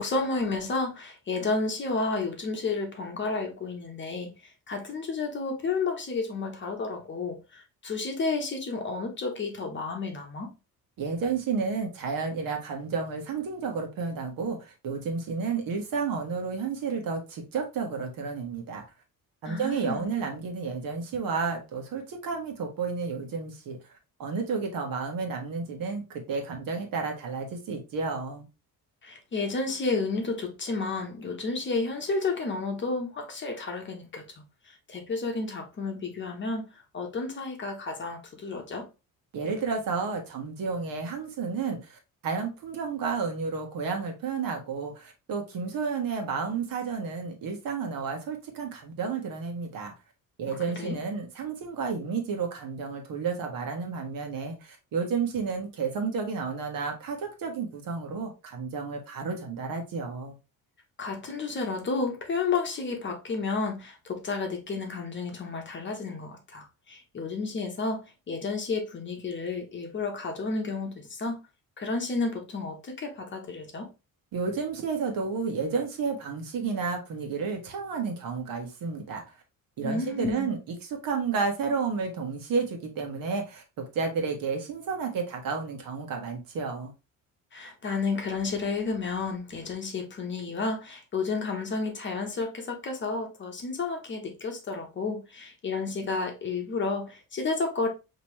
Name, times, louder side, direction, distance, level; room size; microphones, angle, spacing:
voice 1, 0.0-4.3 4.7-10.5 19.4-20.1 29.0-34.2 34.7-36.6 36.9-38.9 50.5-51.0 61.0-68.0 68.3-71.4 71.8-73.9 79.8-80.5 87.5-97.9, left 3 dB, 30° left, 0.9 m, -31 dB
voice 2, 11.0-18.8 19.4-23.8 24.2-28.5 39.3-49.9 50.4-60.4 74.3-79.2 79.8-86.9, right 5 dB, 65° right, 1.4 m, -31 dB
5.1 x 3.0 x 3.0 m
cardioid pair, 160°, 36 cm